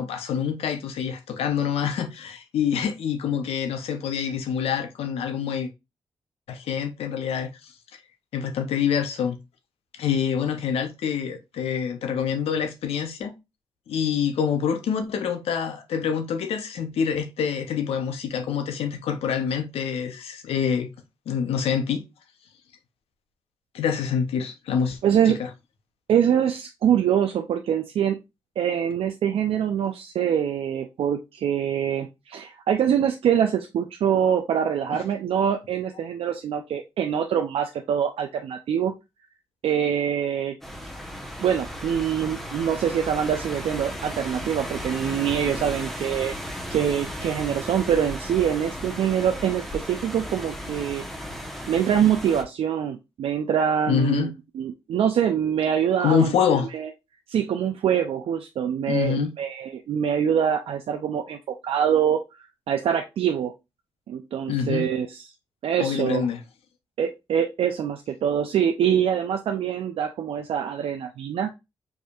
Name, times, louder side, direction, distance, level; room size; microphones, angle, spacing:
voice 1, 0.0-5.7 6.5-7.7 8.3-9.4 10.0-13.3 13.9-20.9 21.3-22.0 23.7-25.0 25.3-25.5 53.9-54.3 56.0-56.7 58.9-59.3 64.5-64.9 65.8-66.4, left 7 dB, 85° left, 0.6 m, -26 dB
voice 2, 25.0-25.4 26.1-28.2 28.6-38.9 39.6-40.6 41.4-46.3 46.7-51.0 51.7-54.3 54.6-56.9 57.3-62.2 62.7-63.5 64.1-65.3 65.6-66.3 67.0-71.5, right 8 dB, 75° right, 0.4 m, -24 dB
sound 1, 40.6-52.4, equal, 5° left, 0.8 m, -35 dB
4.8 x 2.6 x 2.3 m
cardioid pair, 60°, 10 cm